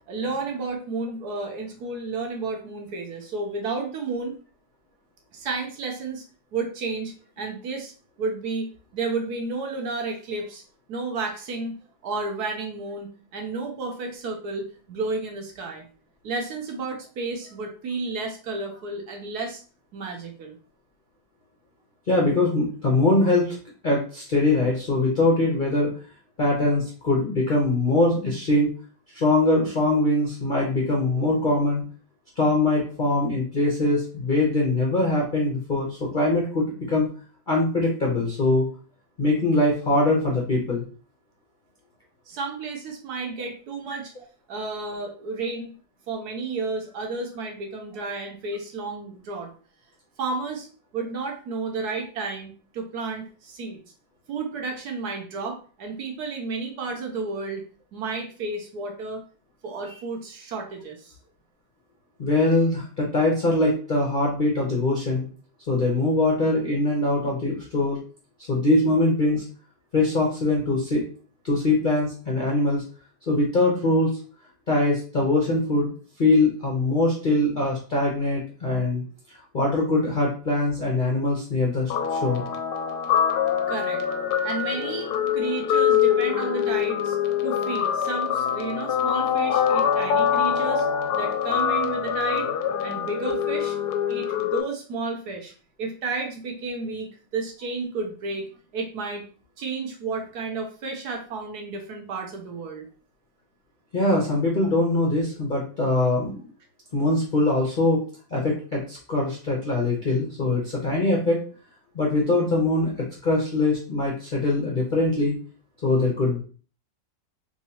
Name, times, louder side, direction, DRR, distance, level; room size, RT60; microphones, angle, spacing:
voice 1, 0.1-4.4 5.3-6.2 6.5-7.9 8.2-10.6 10.9-11.8 12.0-15.8 16.2-19.6 19.9-20.6 42.3-44.1 44.5-45.7 46.1-49.5 50.2-50.7 50.9-53.8 54.3-57.6 57.9-59.2 59.6-61.2 83.7-84.0 84.4-87.2 87.4-90.9 91.1-92.5 92.8-93.8 94.1-95.5 95.8-99.2 99.6-102.9, right 3 dB, 65° right, 2 dB, 1.2 m, -32 dB
voice 2, 22.1-23.6 23.8-25.9 26.4-28.7 29.1-31.8 32.4-37.1 37.5-38.7 39.2-40.9 62.2-65.2 65.7-68.0 68.5-69.4 69.9-71.1 71.4-72.8 73.3-74.2 74.7-75.9 76.2-82.4 103.9-106.5 106.9-108.0 108.3-111.4 111.9-112.9 113.2-115.4 115.8-116.4, left 2 dB, 50° left, -2 dB, 0.6 m, -22 dB
Guitar, 81.9-94.6, left 8 dB, 75° left, 1.1 m, -24 dB
3.6 x 3.2 x 2.8 m, 0.39 s
omnidirectional pair, 1.9 m